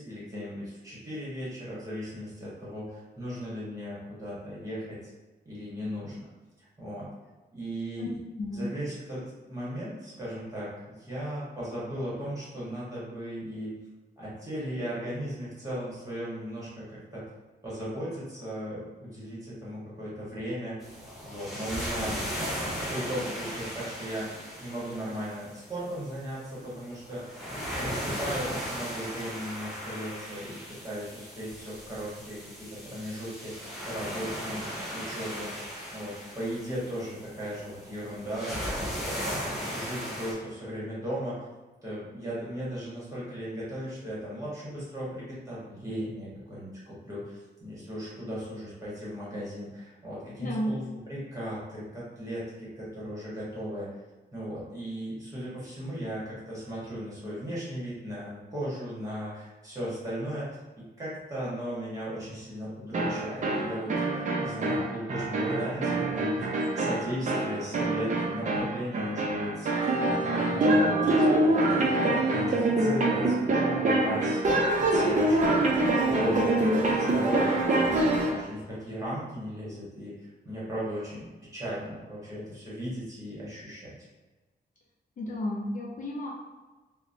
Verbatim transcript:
или где-нибудь в четыре вечера, в зависимости от того, нужно ли мне куда-то ехать или не нужно. Вот. И за Мгм. весь этот момент, скажем так, я позабыл о том, что надо бы и о теле, и организме в целом своем немножко как-то позаботиться, уделить этому какое-то время. Вот. Но у меня удобно получилось так, что я не могу нормально спортом заняться, потому что выступаю, очень много времени не остается и пытаюсь успеть все в короткие какие-то промежутки работы, учебы. Вот. По еде тоже такая же вот ерунда, потому что жить просто все время дома. То я, мне даже настолько лень готовить, что я там лапшу быстрого приготовления какой-нибудь куплю, если уж куда сужусь пойти в магазин. Вот, какие-нибудь Да. полуфабрикаты, котлетки, которые уже готовы. Ну вот. И, судя по всему, я как-то смотрю на свой внешний вид, на кожу, на все остальное, и как-то оно меня очень сильно удручает. Я вот, не знаю, был бы очень благодарен за какое-нибудь содействие, совет, направление, может быть, как мне модифицировать, понимать себя, чтобы ни в какие рамки не лезет, и мне, правда, очень печально вообще это все видеть и ощущать. Да, я понимаю.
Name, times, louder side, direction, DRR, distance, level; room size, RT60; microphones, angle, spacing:
voice 1, 0.0-5.0 5.4-6.3 6.8-7.1 7.5-8.2 8.5-13.7 14.2-17.2 17.6-20.8 21.2-22.2 22.9-24.3 24.6-34.6 34.9-35.5 35.9-39.3 39.6-41.5 41.8-53.9 54.3-60.6 61.0-66.5 66.7-69.7 70.0-74.6 74.9-75.8 76.0-80.1 80.4-83.9, equal, 20° right, -9 dB, 1.2 m, -36 dB
sound 1, 20.8-40.3, equal, ahead, 0.7 m, -37 dB
voice 2, 50.4-50.7 70.5-71.0 85.2-86.3, left 1 dB, 50° left, -3 dB, 0.4 m, -32 dB
sound 2, 62.9-78.4, right 2 dB, 45° right, 0.4 m, -25 dB
2.9 x 2.1 x 2.5 m, 1.2 s
wide cardioid pair, 145°, 17 cm